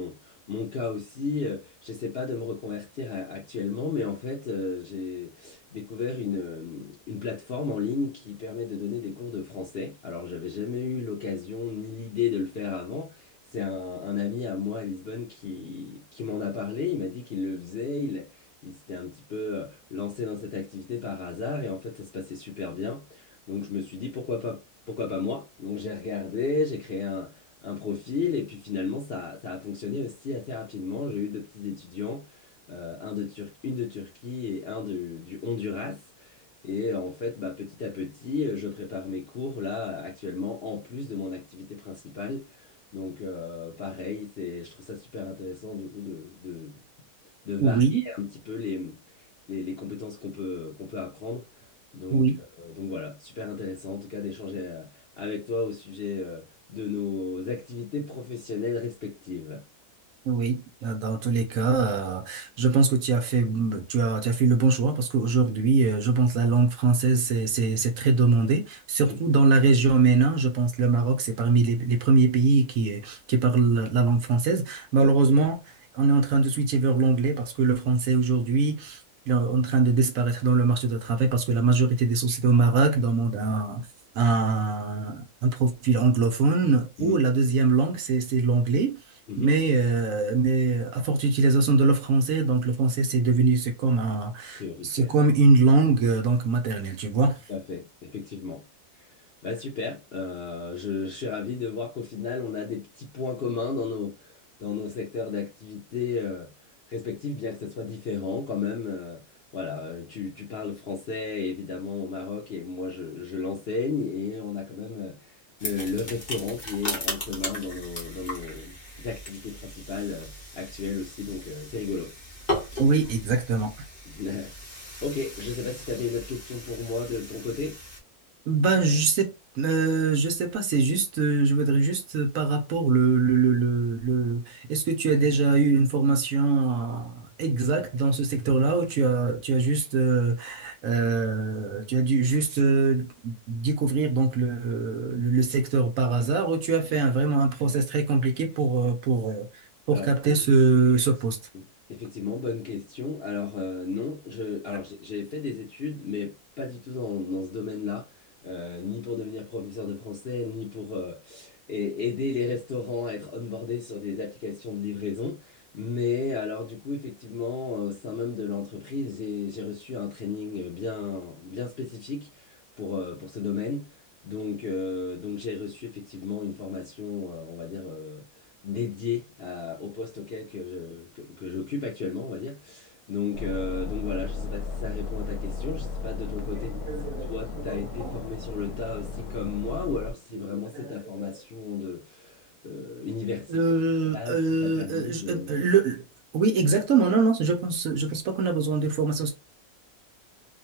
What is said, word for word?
Mon cas aussi, euh, j'essaie pas de me reconvertir a- actuellement, mais en fait, euh, j'ai découvert une, euh, une plateforme en ligne qui permet de donner des cours de français. Alors, j'avais jamais eu l'occasion ni l'idée de le faire avant. C'est un, un ami à moi à Lisbonne qui, qui m'en a parlé. Il m'a dit qu'il le faisait. Il, il s'était un petit peu euh, lancé dans cette activité par hasard et en fait, ça se passait super bien. Donc, je me suis dit pourquoi pas, pourquoi pas moi. Donc, j'ai regardé, j'ai créé un un profil et puis finalement ça, ça a fonctionné aussi assez rapidement. J'ai eu deux petits étudiants, euh, un de Tur- une de Turquie et un de- du Honduras. Et en fait, bah, petit à petit, je prépare mes cours là actuellement en plus de mon activité principale. Donc euh, pareil, c'est, je trouve ça super intéressant du coup de, de, de varier Oui, un petit peu les, les, les compétences qu'on peut, qu'on peut apprendre. Donc, oui. euh, donc voilà, super intéressant en tout cas d'échanger euh, avec toi au sujet euh, de nos activités professionnelles respectives. Oui, euh, dans tous les cas, euh, je pense que tu as fait, tu as, tu as fait le bon choix parce qu'aujourd'hui, euh, je pense que la langue française, c'est, c'est, c'est très demandé, surtout dans la région MENA. Je pense que le Maroc, c'est parmi les, les premiers pays qui, qui parlent la langue française. Malheureusement, on est en train de switcher vers l'anglais parce que le français aujourd'hui il est en train de disparaître dans le marché du travail parce que la majorité des sociétés au Maroc demandent un, un, un profil anglophone ou Mm. la deuxième langue, c'est c'est l'anglais. Mhm. Mais, euh, mais à forte utilisation de le français, donc le français c'est devenu c'est comme un, c'est Prioritaire, comme une langue euh, donc maternelle, tu vois. tout à fait, effectivement. Bah super, Euh, je, je suis ravi de voir qu'au final on a des petits points communs dans nos, dans nos secteurs d'activité euh, respectifs, bien que ce soit différent quand même. Euh, voilà, euh, tu, tu parles français évidemment au Maroc et moi je, je l'enseigne et on a quand même euh, le, le restaurant qui est en commun dans nos, dans nos activités principales euh, actuelles aussi, donc euh, c'est rigolo. Oui, exactement. Ok, je sais pas si tu avais une autre question pour moi de ton côté. Ben, je sais, euh, je sais pas, c'est juste, euh, je voudrais juste euh, par rapport le, le, le, le, le- est-ce que tu as déjà eu une formation euh, exacte dans ce secteur-là ou tu as, tu as juste, euh, euh, tu as dû juste euh, découvrir donc le, le, le secteur par hasard ou tu as fait un- vraiment un process très compliqué pour, euh, pour, euh, pour Alors, capter ce, ce poste? effectivement, bonne question. Alors, euh, non, je, alors j'ai j'ai fait des études, mais pas du tout dans, dans ce domaine-là, euh, ni pour devenir professeur de français, ni pour euh, a- aider les restaurants à être onboardés sur des applications de livraison. Mais alors, du coup, effectivement, au sein même de l'entreprise, j'ai j'ai reçu un training bien, bien spécifique pour, euh, pour ce domaine. Donc, euh, donc j'ai reçu effectivement une formation, euh, on va dire, euh, dédié à- au poste auquel que je- que- que j'occupe actuellement, on va dire. Donc, euh, donc voilà, je sais pas si ça répond à ta question. Je sais pas de ton côté si toi, tu as été formé sur le tas aussi comme moi, ou alors si vraiment c'est ta formation de, euh, Euh, universitaire qui t'a euh, euh, permis je- euh, de... le, oui, exactement. Non, non, je pense, je pense pas qu'on a besoin de formation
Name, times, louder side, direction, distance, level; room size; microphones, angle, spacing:
voice 1, 0.0-46.8 47.4-52.3 52.6-59.7 69.0-69.2 75.0-75.1 87.0-87.2 89.3-89.6 94.6-95.1 97.5-98.7 99.0-106.5 106.9-122.2 124.1-127.8 149.9-150.5 151.5-174.0 174.2-186.7 187.2-193.6 194.1-195.5, left 5 dB, 60° left, 0.6 m, -33 dB
voice 2, 47.6-48.1 52.1-52.4 60.3-75.6 75.9-83.8 84.1-89.0 89.4-97.4 122.8-123.7 128.5-149.5 149.9-151.4 186.5-188.2 189.6-189.7 190.3-190.4 190.7-191.3 193.5-196.0 196.3-199.3, right 4 dB, 65° right, 0.9 m, -23 dB
sound 1, 115.6-128.0, left 1 dB, 35° left, 0.9 m, -37 dB
sound 2, 183.3-190.1, left 4 dB, 80° left, 1.1 m, -34 dB
2.7 x 2.1 x 2.9 m
omnidirectional pair, 1.6 m